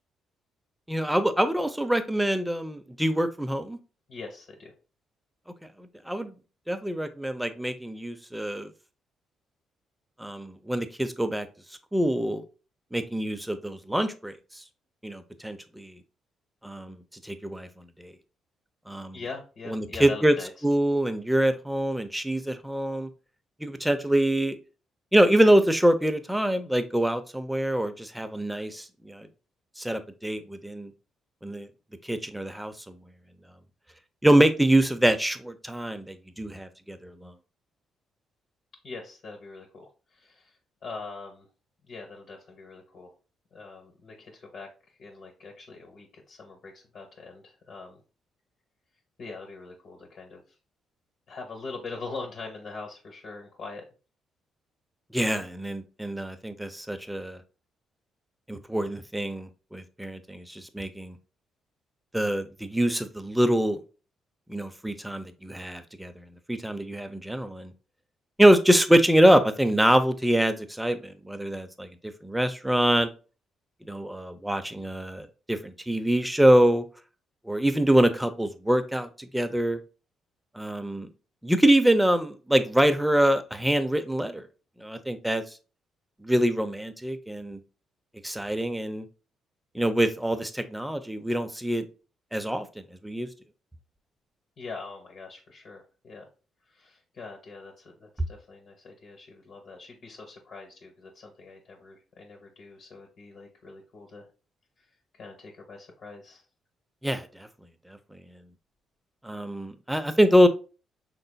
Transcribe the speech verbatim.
You know, I would I would also recommend, um do you work from home? Yes, I do. Okay, I would I would definitely recommend, like, making use of, um, when the kids go back to school, making use of those lunch breaks, you know, potentially, um, to take your wife on a date. Um, Yeah, yeah, when the yeah, kids that'll are be at nice. school and you're at home and she's at home, you could potentially, you know, even though it's a short period of time, like go out somewhere or just have a nice, you know, set up a date within when the the kitchen or the house somewhere, and um, you know, make the use of that short time that you do have together alone. Yes, that'll be really cool. Um, yeah, that'll definitely be really cool. Um, the kids go back in like actually a week. It's summer break's about to end. Um, but yeah, it'll be really cool to kind of have a little bit of alone time in the house for sure and quiet. Yeah, and then and uh, I think that's such a important thing with parenting is just making the the use of the little, you know, free time that you have together and the free time that you have in general, and you know, it's just switching it up. I think novelty adds excitement, whether that's like a different restaurant, you know, uh, watching a different T V show, or even doing a couple's workout together. Um, you could even um, like write her a, a handwritten letter. You know, I think that's really romantic and exciting. And you know, with all this technology, we don't see it as often as we used to. Yeah. Oh my gosh, for sure. Yeah. God, yeah, that's a that's definitely a nice idea. She would love that. She'd be so surprised too, because that's something I never I never do. So it'd be like really cool to kind of take her by surprise. Yeah, definitely, definitely, and um, I, I think those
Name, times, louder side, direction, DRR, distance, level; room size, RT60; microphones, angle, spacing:
voice 1, 0.9-3.8 5.8-6.3 6.7-8.7 10.2-11.5 11.9-12.4 12.9-14.3 15.0-15.9 16.6-17.7 18.0-18.1 18.9-19.2 19.7-20.3 20.6-23.1 23.6-24.6 25.1-29.3 29.8-30.9 31.4-31.7 32.1-33.0 34.2-37.3 55.1-57.4 58.5-61.2 62.1-63.8 64.5-66.1 66.5-67.7 68.4-71.9 72.2-73.1 73.9-76.8 77.5-79.8 80.5-81.1 81.4-84.4 84.8-85.4 86.2-87.6 88.2-89.0 89.7-91.9 92.3-92.7 93.0-93.3 107.0-107.5 109.2-110.5, right 1 dB, 5° right, 9 dB, 0.6 m, -24 dB
voice 2, 4.1-4.7 19.1-20.5 38.8-41.5 41.9-43.1 43.5-44.7 45.0-48.0 49.2-50.4 51.3-53.8 94.6-96.3 96.7-104.3 104.8-104.9 105.1-106.4, left 4 dB, 55° left, 1 dB, 1.1 m, -42 dB
5.3 x 4.0 x 2.2 m, 0.34 s
cardioid pair, 90°, 0 cm